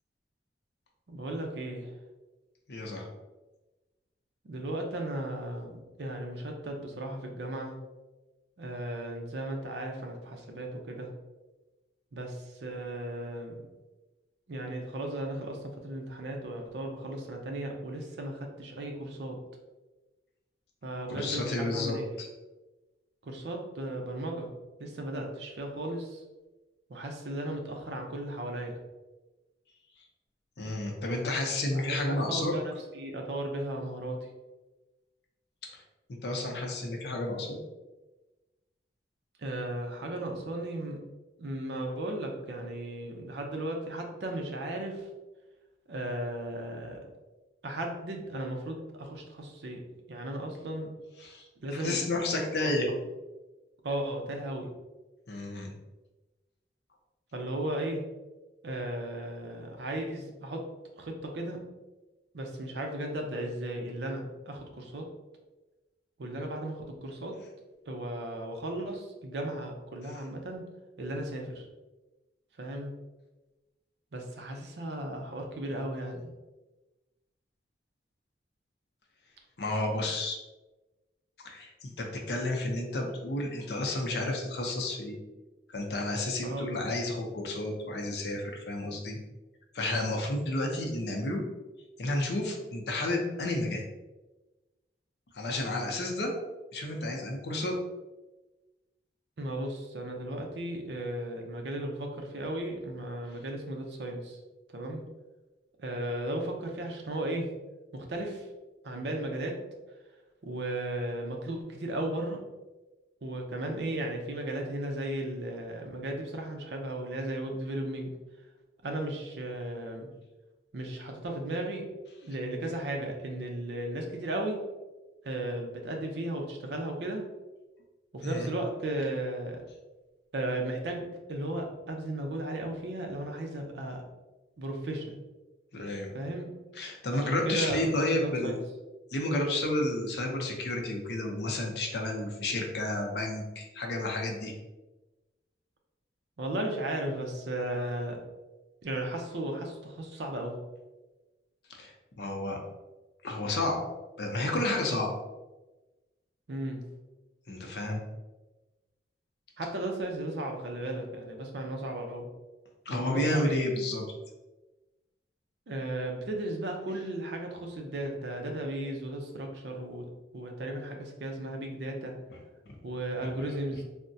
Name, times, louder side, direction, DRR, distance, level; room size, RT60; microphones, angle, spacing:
voice 1, 1.1-1.9 4.4-7.7 8.6-11.1 12.1-13.6 14.5-19.4 20.8-22.2 23.2-24.5 24.8-26.2 26.9-28.8 31.7-34.2 39.4-41.0 41.4-45.0 45.9-47.0 47.6-50.9 51.6-52.0 52.6-52.7 53.8-54.7 57.3-58.0 58.6-60.6 61.0-61.6 62.3-65.1 66.2-67.4 67.9-70.6 71.0-71.7 72.6-72.9 74.1-76.3 86.4-86.7 99.4-104.4 104.7-105.0 105.8-107.5 107.9-108.5 108.8-109.5 110.4-112.4 113.2-118.1 118.8-120.1 120.7-121.9 122.2-124.6 125.2-127.3 128.1-129.6 130.3-134.0 134.6-135.2 136.1-136.5 137.1-138.6 146.4-148.2 148.8-150.6 156.5-156.8 159.6-162.3 162.9-163.6 165.7-170.1 170.3-172.1 172.8-173.8, right 1 dB, 70° right, 2 dB, 0.5 m, -35 dB
voice 2, 2.7-3.1 21.1-22.3 30.6-32.5 35.7-35.8 36.1-37.6 51.2-51.5 51.7-52.9 55.3-55.7 79.6-80.4 81.4-85.2 85.7-89.2 89.7-91.4 92.0-93.8 95.3-96.3 96.7-97.8 128.2-128.5 135.7-136.1 136.8-138.6 139.1-144.5 151.7-152.6 153.2-153.8 154.2-155.1 157.5-158.0 162.9-164.0 172.7-172.8 173.2-173.3, left 1 dB, 70° left, 1 dB, 0.6 m, -31 dB
3.5 x 2.1 x 2.6 m, 1.1 s
head